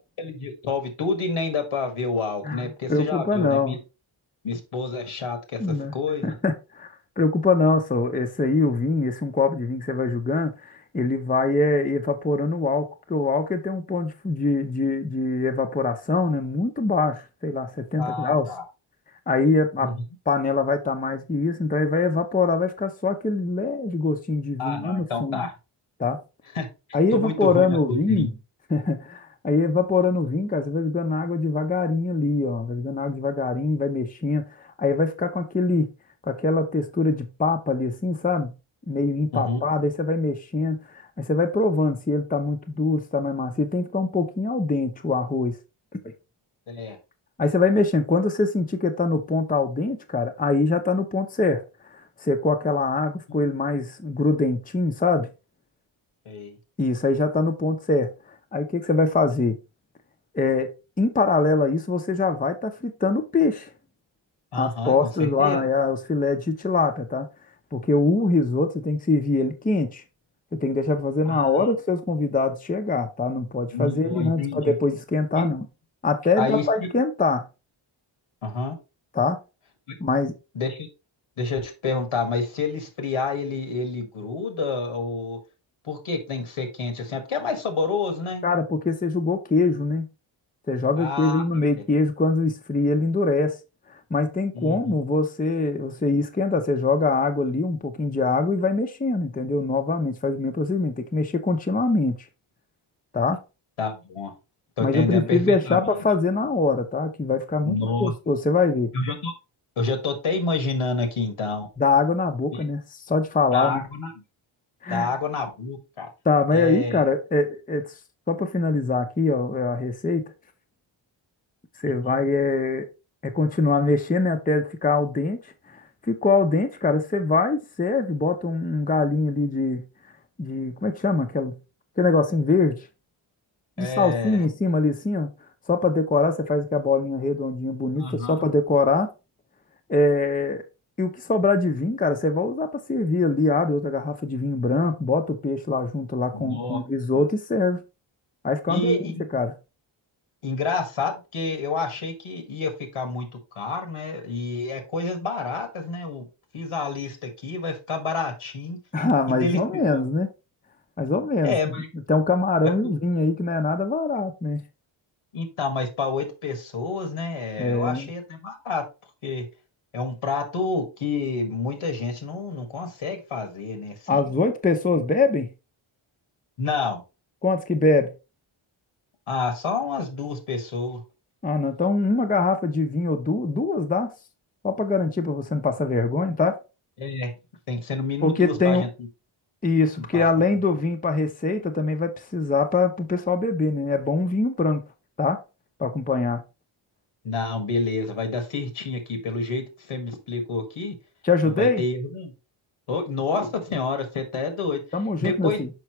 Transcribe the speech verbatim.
Ele dissolve tudo e nem dá pra ver o álcool, né? Porque você já Preocupa viu, né? Minha, não. minha esposa é chata com essas Né? coisas. Preocupa não, só. Esse aí, o vinho, esse um copo de vinho que você vai julgando, ele vai é, evaporando o álcool, porque o álcool ele tem um ponto de, de, de evaporação, né, muito baixo, sei lá, setenta Ah, graus. tá. Aí a, a Uhum. panela vai estar mais que isso, então ele vai evaporar, vai ficar só aquele leve gostinho de Ah, vinho lá não, no então fundo, tá. tá? Aí Tô muito ruim na evaporando o vinho, cozinha. aí evaporando o vinho, cara, você vai jogando água devagarinho ali, ó, vai jogando água devagarinho, vai mexendo, aí vai ficar com aquele, com aquela textura de papa ali, assim, sabe? Meio Uhum. empapado, aí você vai mexendo, aí você vai provando se ele tá muito duro, se tá mais macio, tem que ficar um pouquinho al dente o arroz. É. Aí você vai mexendo. Quando você sentir que ele tá no ponto al dente, cara, aí já tá no ponto certo. Secou aquela água, ficou ele mais grudentinho, sabe? É. Isso, aí já tá no ponto certo. Aí o que que você vai fazer? É, em paralelo a isso, você já vai estar fritando o peixe. As Aham, com costas lá, certeza. é, os filés de tilápia, tá? Porque o risoto você tem que servir ele quente. Você tem que deixar para fazer na hora Ah, que seus convidados chegar, tá? Não pode fazer ele não, antes para entendi. depois esquentar, E não. Até dá aí, para se- esquentar, aham. tá? Mas Deixa, deixa eu te perguntar, mas se ele esfriar, ele, ele gruda? Ou por que que tem que ser quente assim? É porque é mais saboroso, né? cara, porque você jogou queijo, né? Você joga queijo ali Ah, no meio, perfeito. queijo quando esfria ele endurece. Mas tem Uhum. como você você esquenta, você joga a água ali, um pouquinho de água e vai mexendo, entendeu? Novamente, faz o mesmo procedimento, tem que mexer continuamente, tá? Tá bom. Tô Mas eu entendendo prefiro deixar para perfeitamente. fazer na hora, tá? Que vai ficar muito mais Nossa, gostoso, você vai ver. eu já tô, eu já tô até imaginando aqui então. Dá água na boca, né? Só de Dá falar, né? água na, dá água na boca, cara. Tá, mas aí, É, cara, é, é só para finalizar aqui, ó, é a receita. Você uhum. vai é, é continuar mexendo, né, até ficar al dente. Ficou al dente, cara, você vai, serve, bota um, um galinho ali de, de, como é que chama? Aquele, aquele negocinho verde, de salsinha em É, cima ali assim, ó. Só para decorar, você faz aquela bolinha redondinha, bonita, só para aham. decorar. É, e o que sobrar de vinho, cara, você vai usar para servir ali, abre outra garrafa de vinho branco, bota o peixe lá junto lá com, com o Nó. risoto e serve. Vai ficar uma delícia, E, cara. engraçado, porque eu achei que ia ficar muito caro, né? E é coisas baratas, né? Eu fiz a lista aqui, vai ficar baratinho Ah, e mais ou menos, delicioso. né? Mais ou menos. É, mas Tem um camarão e um vinho aí que não é nada barato, né? então, mas para oito pessoas, né? Eu É, achei até barato, porque é um prato que muita gente não, não consegue fazer, né? as Assim, oito pessoas bebem? não. Quantos que bebem? Ah, só umas duas pessoas. Ah, não. Então, uma garrafa de vinho ou du- duas dá? Só para garantir para você não passar vergonha, tá? É, tem que ser no mínimo Porque duas tem para a o- gente isso, não porque passar. além do vinho para receita, também vai precisar para o pessoal beber, né? É bom um vinho branco, tá? Para acompanhar. Não, beleza, vai dar certinho aqui. Pelo jeito que você me explicou aqui, Te não vai ajudei? ter erro, não. Ô, nossa senhora, você tá é doido. Tamo junto, meu Depois, filho.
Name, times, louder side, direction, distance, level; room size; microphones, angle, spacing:
voice 1, 0.2-3.8 4.4-6.3 18.0-18.6 19.8-19.9 24.6-25.5 26.5-26.7 27.1-28.3 39.3-39.6 46.7-47.0 56.3-56.6 64.5-65.6 71.2-71.7 73.7-74.7 75.4-75.5 76.4-76.9 78.4-78.8 80.6-80.9 81.4-85.4 85.8-88.4 91.0-91.4 91.8-91.9 94.5-95.0 103.8-104.3 104.8-105.9 107.6-108.1 108.9-109.3 109.8-111.7 112.5-112.6 113.5-114.1 114.9-116.1 116.5-117.0 122.0-122.2 133.8-134.5 138.0-138.4 146.3-146.8 147.1-147.3 148.7-149.2 150.4-153.3 153.6-156.3 156.5-158.8 159.3-160.0 161.4-161.9 162.6-162.7 165.3-168.8 169.2-169.5 169.9-174.2 174.9-175.0 176.6-177.0 179.3-181.0 187.0-187.3 187.7-188.9 190.0-190.2 197.2-201.0 201.4-202.3 202.9-204.8 205.2-205.6, left 4 dB, 85° left, 1.9 m, -28 dB
voice 2, 2.4-3.8 5.6-5.9 6.2-6.9 7.2-18.5 19.3-19.9 20.3-25.4 26.0-26.2 26.9-28.3 28.7-34.4 34.8-35.9 36.2-38.5 38.9-45.5 47.4-51.6 52.2-55.3 56.8-58.1 58.5-59.6 60.3-60.7 61.0-63.7 64.5-67.3 67.7-70.0 70.5-75.6 76.0-77.4 79.2-79.4 80.0-80.3 88.4-90.1 90.7-93.6 94.1-102.2 103.1-103.4 104.8-108.9 111.8-112.8 113.1-113.8 114.8-115.1 116.3-117.9 118.3-120.2 121.8-122.9 123.2-125.4 126.1-129.8 130.4-131.6 132.0-132.8 133.8-135.3 135.7-139.1 139.9-140.6 141.0-147.8 148.4-149.0 149.3-149.5 158.9-160.3 161.0-161.8 162.1-164.6 167.6-168.1 174.1-175.5 177.4-178.1 181.4-184.1 184.6-186.6 188.2-188.8 189.6-194.8 195.2-195.4 195.8-196.4 201.2-201.8 204.9-205.7, left 3 dB, 15° left, 0.6 m, -23 dB
5.9 x 5.4 x 3.1 m
wide cardioid pair, 135°, 50 cm